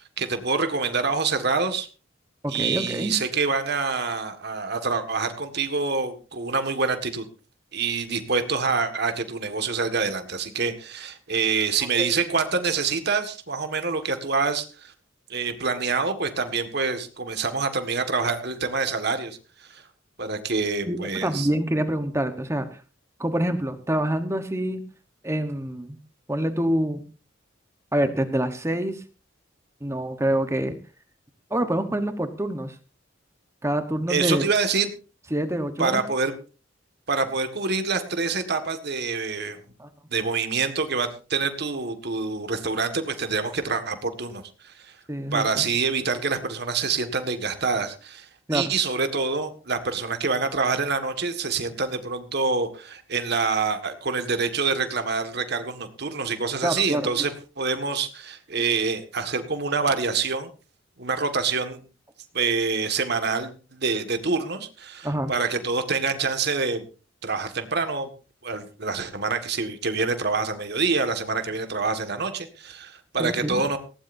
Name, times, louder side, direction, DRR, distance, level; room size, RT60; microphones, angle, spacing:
voice 1, 0.2-1.9 2.5-7.3 7.7-14.9 15.3-19.8 20.2-21.5 34.1-34.9 35.8-36.3 37.1-39.6 40.1-44.9 45.3-57.3 57.6-60.5 61.0-61.8 62.3-66.8 67.2-68.1 68.4-73.8, right 4 dB, 55° right, 7 dB, 1.8 m, -26 dB
voice 2, 2.4-3.1 12.0-12.1 20.8-22.8 23.2-24.8 25.2-26.0 26.3-27.0 27.9-29.0 29.8-30.8 31.5-32.8 33.6-34.5 35.3-36.0 39.8-39.9 45.1-45.7 48.5-48.7 56.6-57.1 65.0-65.3 73.2-73.6, right 1 dB, 15° right, 8 dB, 1.1 m, -26 dB
19.0 x 16.5 x 2.7 m, 0.34 s
head